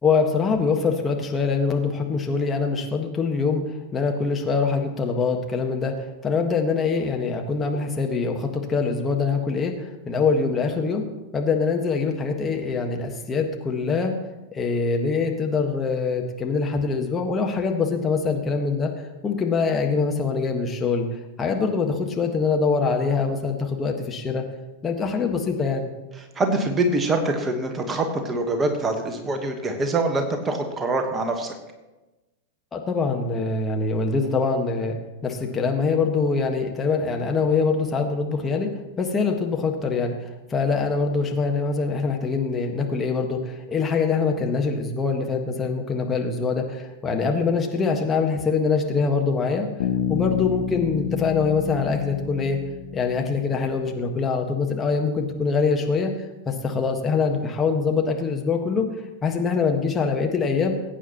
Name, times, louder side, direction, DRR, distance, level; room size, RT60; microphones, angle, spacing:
voice 1, 0.0-3.6 3.9-11.1 11.3-14.1 14.5-18.9 19.2-21.0 21.4-24.4 24.8-25.9 32.7-35.0 35.2-38.7 39.0-49.7 50.1-52.6 52.9-56.1 56.4-58.8 59.2-60.7, left 4 dB, 20° left, 2 dB, 1.6 m, -24 dB
voice 2, 26.3-31.5, right 2 dB, 20° right, 5 dB, 1.4 m, -24 dB
Bass guitar, 49.8-53.5, left 11 dB, 60° left, 0.9 m, -29 dB
20.5 x 9.2 x 3.0 m, 1.1 s
figure-of-eight pair, 90°, 0 cm